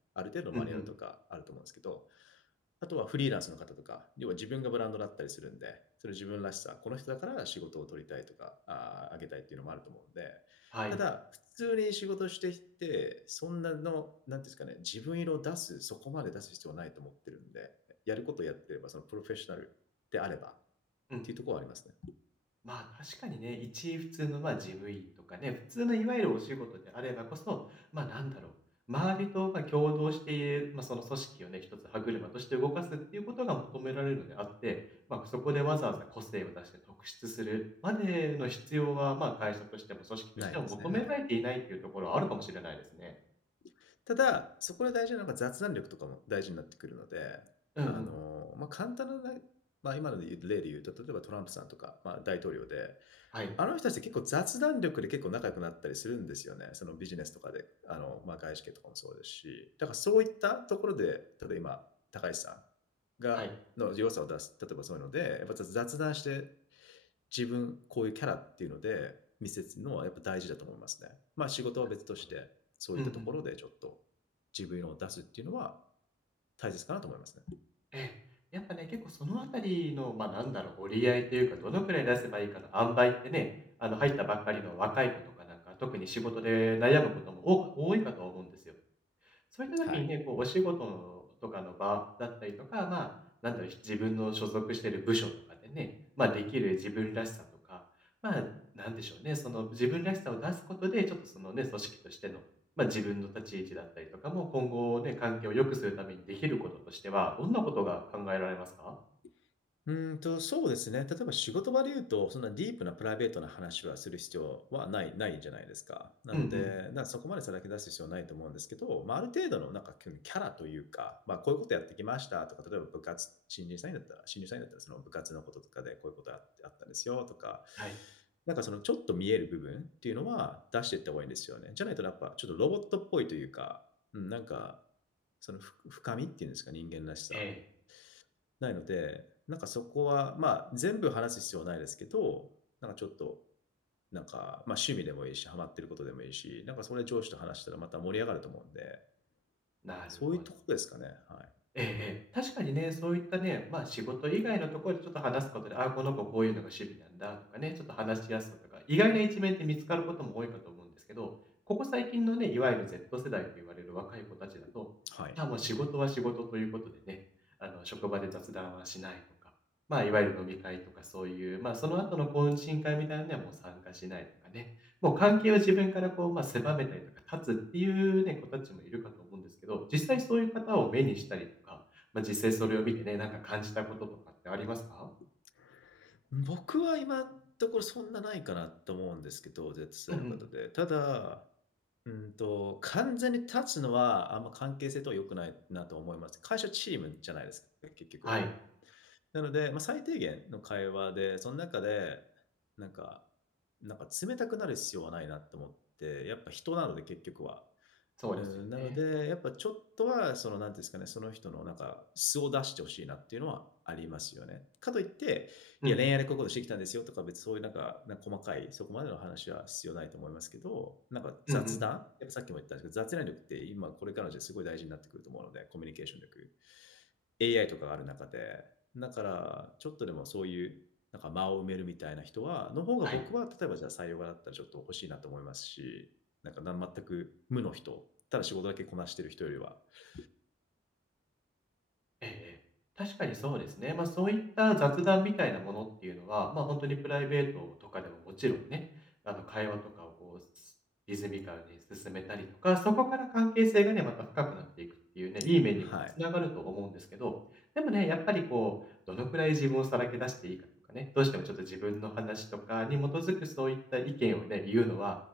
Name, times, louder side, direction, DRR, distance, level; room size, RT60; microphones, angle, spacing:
voice 1, 0.2-2.4 2.8-5.8 6.0-10.4 10.9-11.2 11.6-17.7 18.1-19.7 20.1-20.5 21.2-22.1 40.4-41.1 43.8-47.4 47.8-49.4 49.8-53.3 53.6-61.8 62.1-62.6 63.2-63.5 63.8-66.5 66.8-67.0 67.3-69.1 69.4-72.5 72.8-73.9 74.5-75.7 76.6-77.6 89.8-90.0 109.9-125.4 125.8-128.2 128.5-133.8 134.1-134.7 135.5-137.4 137.9-138.2 138.6-142.5 142.8-143.3 144.1-149.0 150.1-151.5 165.1-165.4 185.6-191.4 192.1-198.4 198.9-202.2 202.8-203.2 203.8-205.7 206.0-207.6 208.4-227.0 227.4-228.7 228.9-230.8 231.1-236.1 236.4-238.0 238.3-240.3 255.9-256.1, left 6 dB, 70° left, 12 dB, 0.4 m, -37 dB
voice 2, 22.6-26.7 26.9-27.6 27.9-28.5 28.9-31.6 31.9-32.8 33.1-34.8 35.1-35.2 35.4-36.7 37.0-43.1 47.8-48.1 53.3-53.5 63.4-63.5 72.9-73.2 77.9-78.1 78.5-78.9 79.2-83.4 83.8-85.1 85.4-88.5 89.6-91.2 91.5-93.1 93.4-95.3 95.6-95.9 96.2-97.3 97.7-97.8 98.2-98.5 98.7-100.5 100.8-102.4 102.8-108.9 116.3-116.6 127.8-127.9 137.3-137.6 149.8-150.2 151.7-158.4 158.7-161.3 161.7-162.9 163.1-164.2 164.5-164.8 165.4-166.7 167.1-167.2 167.6-169.2 169.9-170.8 171.1-174.6 175.0-177.0 177.3-178.9 179.2-181.8 182.1-183.8 184.4-185.1 190.1-190.3 198.2-198.5 208.2-208.4 208.8-209.0 215.8-215.9 221.5-221.8 233.0-233.2 242.2-242.6 243.0-248.8 249.3-250.4 251.1-254.6 255.1-255.9 256.2-257.3 257.8-258.7 259.1-260.5 260.9-265.1, equal, 5° right, 2 dB, 1.3 m, -33 dB
14.5 x 5.0 x 5.1 m, 0.67 s
head